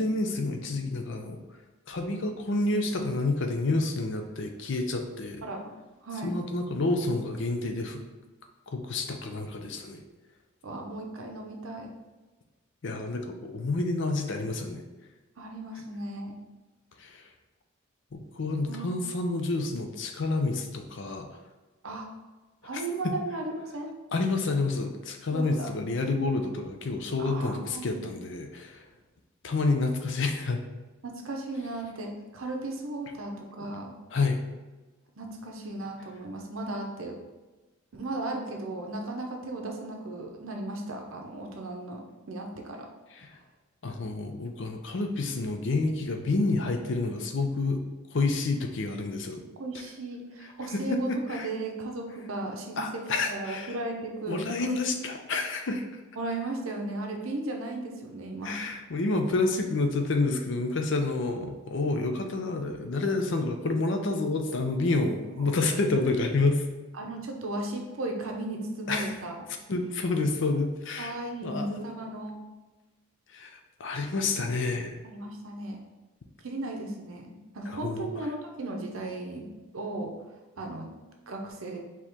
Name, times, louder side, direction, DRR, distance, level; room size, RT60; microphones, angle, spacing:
voice 1, 0.0-1.4 1.9-5.4 6.2-8.0 8.7-10.0 12.8-14.8 17.0-17.2 18.1-21.3 23.0-23.1 24.1-28.8 29.4-30.6 34.1-34.4 43.2-43.3 43.8-47.8 48.1-49.4 50.7-51.5 52.8-53.7 54.3-55.9 58.4-66.6 68.9-69.1 69.7-71.1 71.4-71.7 73.3-75.0 77.7-78.1, left 3 dB, 60° left, 5 dB, 0.5 m, -29 dB
voice 2, 6.0-6.3 10.6-11.9 15.4-16.3 18.7-18.9 21.8-22.1 22.6-24.0 25.3-25.7 27.2-28.1 31.0-33.9 35.2-37.2 37.9-42.9 49.4-54.7 56.2-58.6 65.2-65.6 66.9-69.5 71.0-72.4 75.0-75.8 76.4-79.5 79.7-80.1 80.6-80.9 81.3-81.8, right 2 dB, 75° right, 2 dB, 0.7 m, -36 dB
4.6 x 3.0 x 3.5 m, 1.2 s
head